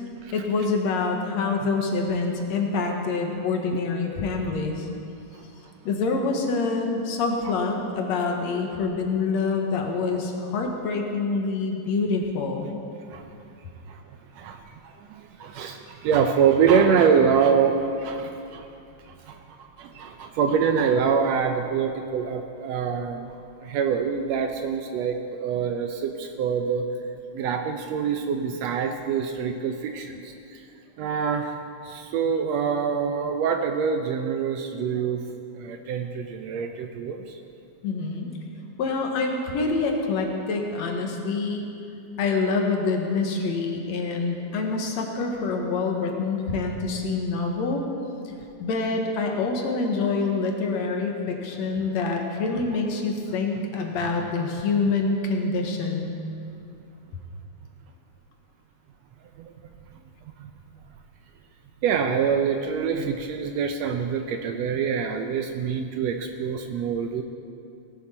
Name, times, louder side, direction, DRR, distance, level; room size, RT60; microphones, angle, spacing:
voice 1, 0.3-4.9 5.8-12.7 37.8-38.3 38.8-41.7 42.2-47.8 48.6-56.1, left 4 dB, 70° left, 2 dB, 2.4 m, -26 dB
voice 2, 14.3-18.7 19.0-23.3 23.6-26.9 27.3-30.6 31.0-31.5 31.8-35.2 35.6-37.4 59.4-59.5 60.4-60.5 61.8-67.2, right 6 dB, 75° right, 6 dB, 1.7 m, -25 dB
18.5 x 11.0 x 4.3 m, 2.6 s
omnidirectional pair, 3.4 m